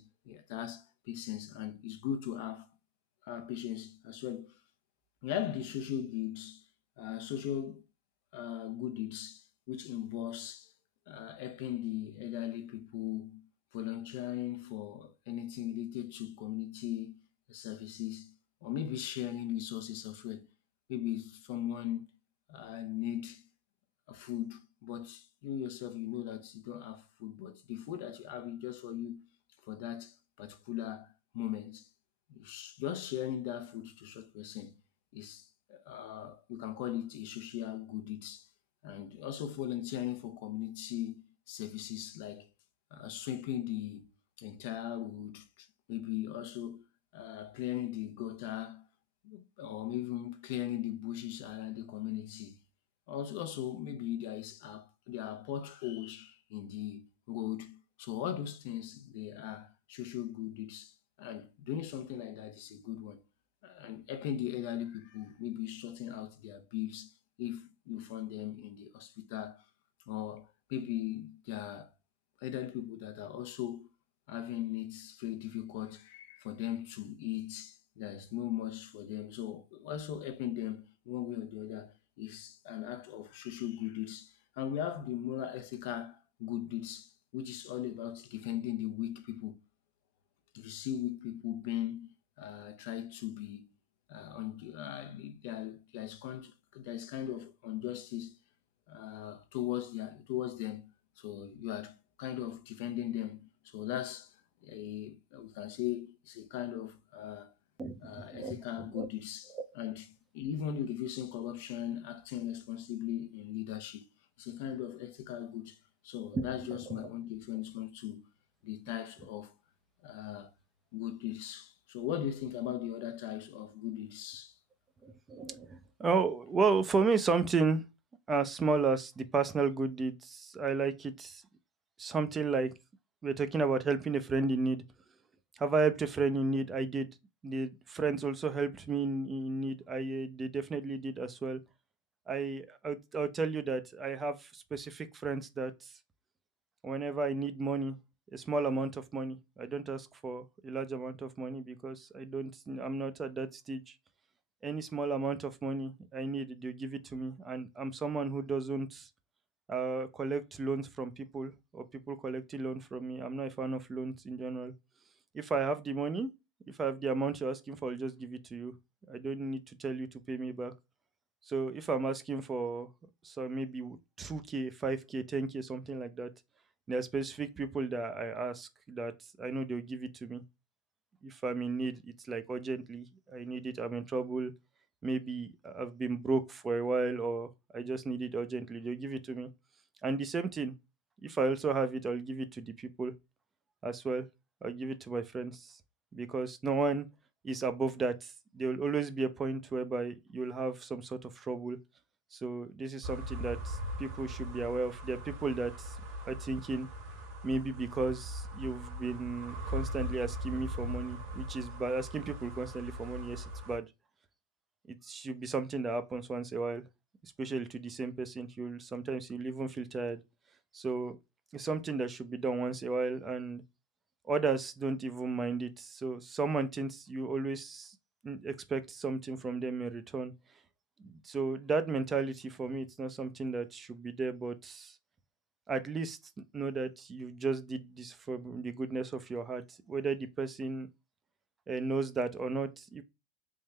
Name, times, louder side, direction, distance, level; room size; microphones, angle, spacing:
voice 1, 0.0-2.7 3.2-4.6 5.2-6.6 7.0-7.8 8.3-10.7 11.1-17.2 17.5-18.4 18.6-20.5 20.9-22.1 22.5-23.5 24.1-29.2 29.6-31.9 32.3-34.7 35.1-38.5 38.8-42.5 42.9-44.1 44.4-46.8 47.1-48.9 49.2-52.6 53.1-63.2 63.6-67.1 67.4-69.6 70.1-71.9 72.4-73.9 74.3-89.6 90.5-93.7 94.1-98.4 98.9-100.9 101.2-107.5 108.0-114.1 114.4-115.8 116.0-118.3 118.6-119.5 120.0-120.5 120.9-124.5, left 12 dB, 70° left, 0.7 m, -39 dB
voice 2, 107.8-109.1 109.5-109.7 116.3-117.1 125.0-127.8 128.3-131.4 132.0-132.7 133.2-134.8 135.6-137.1 137.4-141.6 142.3-145.9 146.8-148.0 148.3-153.9 154.6-159.1 159.7-164.7 165.3-166.3 166.7-168.7 169.1-170.7 171.5-172.9 173.2-176.3 176.9-179.1 179.4-180.4 181.2-184.5 185.0-189.5 190.0-190.7 191.2-193.1 193.8-194.3 194.6-195.8 196.1-197.1 197.4-201.8 202.3-206.0 206.3-206.9 207.4-213.9 214.9-216.8 217.2-220.2 220.7-221.2 221.5-223.6 224.3-227.9 228.2-230.3 231.0-234.9 235.7-236.2 236.5-240.9 241.7-243.0, right 4 dB, 25° right, 0.6 m, -34 dB
sound 1, 203.0-213.8, equal, 60° right, 1.9 m, -40 dB
3.6 x 2.7 x 3.2 m
supercardioid pair, 110°, 0 cm